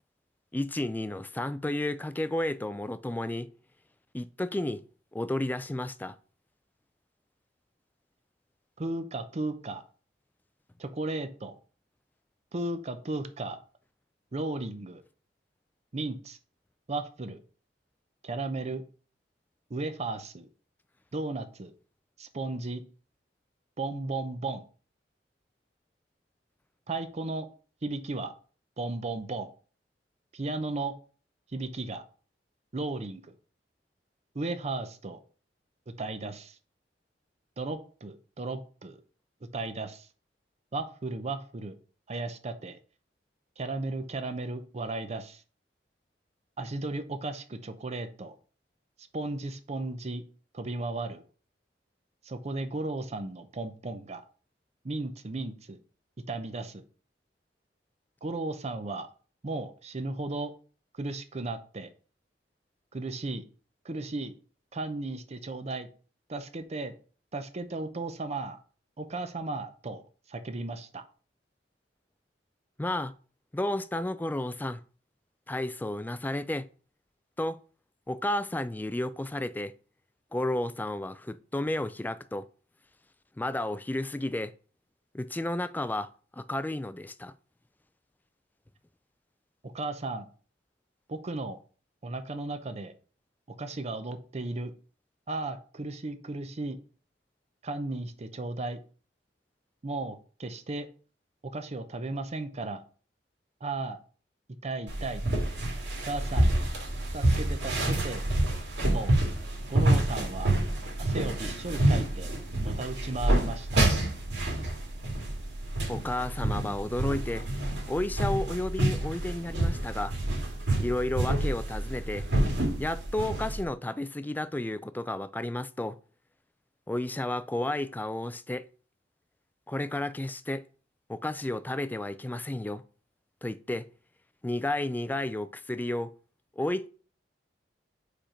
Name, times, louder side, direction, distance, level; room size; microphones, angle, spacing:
voice 1, 0.5-3.5 4.1-4.8 5.1-6.1 72.8-73.1 73.5-74.8 75.5-76.7 77.4-77.6 78.1-79.7 80.3-82.5 83.4-84.5 85.1-87.3 115.9-117.4 117.9-120.1 120.8-122.3 122.8-126.0 126.9-128.6 129.7-130.6 131.1-132.8 133.4-133.8 134.4-136.1 136.6-136.9, left 1 dB, 10° left, 0.3 m, -32 dB
voice 2, 8.8-9.8 10.8-11.6 12.5-13.6 14.3-15.0 15.9-16.4 16.9-17.4 18.2-18.8 19.7-20.5 21.1-21.7 22.2-22.8 23.8-24.6 26.9-27.5 27.8-28.3 28.8-29.5 30.3-30.9 31.5-32.0 32.7-33.3 34.3-35.2 35.9-36.6 37.6-39.0 39.5-40.1 40.7-41.8 42.1-42.8 43.6-45.4 46.6-48.4 49.1-50.2 50.5-51.2 52.2-54.2 54.8-55.8 56.3-56.8 58.2-59.1 59.4-60.5 60.9-61.9 62.9-63.4 63.8-64.3 64.7-65.9 66.3-66.9 67.3-68.6 69.0-70.0 70.3-71.0 89.7-90.3 91.1-91.6 92.0-92.9 93.6-94.7 95.3-96.8 97.6-98.8 99.8-100.9 101.5-102.8 103.6-104.0 104.6-105.2 106.0-106.5 107.1-108.2 108.9-109.1 109.7-110.5 111.0-112.3 112.6-113.8, right 2 dB, 40° right, 0.6 m, -35 dB
sound 1, 104.9-123.6, right 1 dB, 75° right, 2.2 m, -28 dB
5.0 x 4.4 x 5.0 m
head